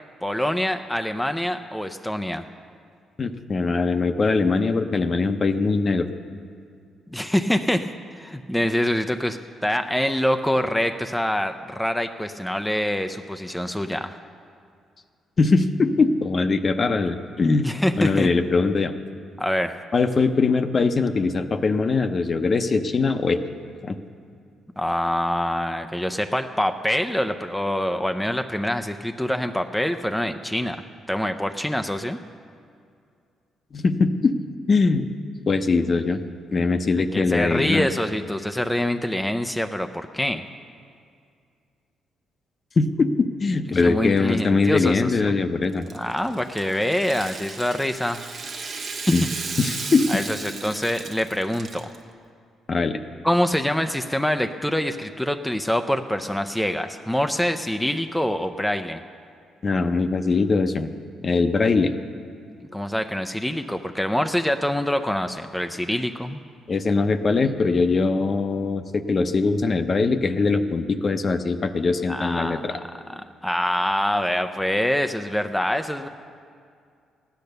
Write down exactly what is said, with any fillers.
Polonia, Alemania o Estonia. Mi madre, me voy por Alemania porque Alemania es un país muy negro. Debe ser eso, que está en lo correcto, esa rara y cuestionable suposición suya. Como así que rara. Bueno, mire, le pregunto ya. A ver. ¿Cuál fue el primer país en utilizar papel moneda? Entonces, ¿Grecia, China o Egipto? Ah, que yo sepa, el papel, o, la, o, o al menos las primeras escrituras en papel fueron en China. Entonces, me voy por China, socio. Pues sí, socio. Déjeme decirle que... se ríe, no. Socito. Usted se ríe de mi inteligencia, pero ¿por qué? Pero es muy que uno está muy inteligente, socio, por eso. Ah, para que vea, si eso da risa. A ver, socio, entonces le pregunto. Vale. ¿Cómo se llama el sistema de lectura y escritura utilizado por personas ciegas? ¿Morse, cirílico o braille? No, muy facilito eso. El braille. ¿Cómo sabe que no es cirílico? Porque el morse ya todo el mundo lo conoce, pero el cirílico... Ese no sé cuál es, pero yo, yo sé que los ciegos usan el braille, que es el de los punticos esos así, para que ellos sientan ah, la letra. Ah, vea pues, eso es verdad, eso es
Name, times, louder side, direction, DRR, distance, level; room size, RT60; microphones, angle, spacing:
voice 1, 0.2-2.4 7.1-14.1 17.6-18.3 19.4-19.8 24.8-30.8 31.1-32.2 37.1-40.4 43.7-45.3 45.9-48.2 50.1-51.9 53.2-59.0 62.5-66.4 72.1-72.7 73.1-76.1, left 1 dB, 5° left, 6 dB, 0.5 m, -25 dB
voice 2, 3.2-6.1 15.4-17.7 18.0-18.9 19.9-23.4 23.8-24.0 33.7-34.4 34.7-35.1 35.5-36.2 36.5-37.9 42.8-45.8 49.1-49.2 49.6-50.1 52.7-53.0 59.6-60.9 61.2-61.9 66.7-72.8, left 4 dB, 40° left, 8 dB, 0.8 m, -21 dB
Rattle (instrument), 45.7-52.0, right 4 dB, 45° right, 1.1 m, -35 dB
15.0 x 10.5 x 6.7 m, 2.3 s
cardioid pair, 90°, 0 cm